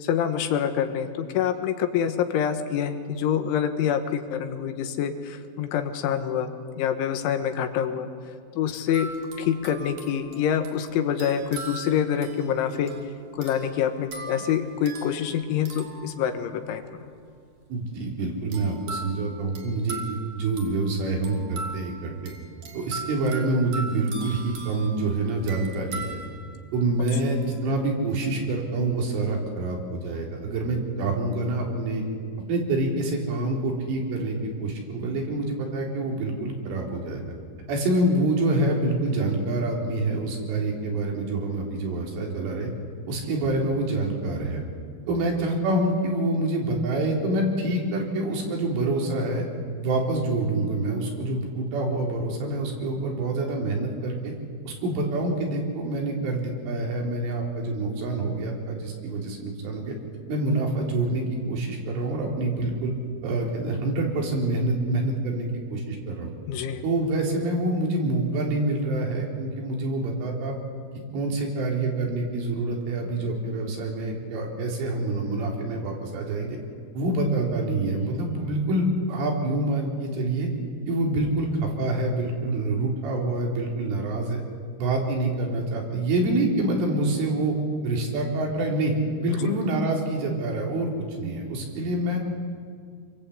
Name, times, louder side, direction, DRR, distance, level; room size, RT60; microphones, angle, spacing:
voice 1, 0.0-8.1 8.6-9.1 9.4-12.9 13.4-16.8 66.5-66.8 89.3-89.4, left 9 dB, 80° left, 7 dB, 3.8 m, -26 dB
sound 1, 8.9-16.8 18.5-27.7 28.2-28.4, right 3 dB, 45° right, 4.2 m, -40 dB
voice 2, 17.7-22.3 22.7-26.2 26.7-32.0 32.5-37.3 37.7-42.7 43.1-44.6 45.1-49.5 49.8-54.3 54.7-60.0 60.3-62.9 63.2-66.3 66.8-70.6 70.9-76.6 76.9-80.5 80.9-84.4 84.8-87.6 87.8-89.0 89.2-90.9 91.2-92.2, right 2 dB, 80° right, 0 dB, 6.4 m, -26 dB
27.5 x 23.5 x 8.5 m, 2.1 s
omnidirectional pair, 5.5 m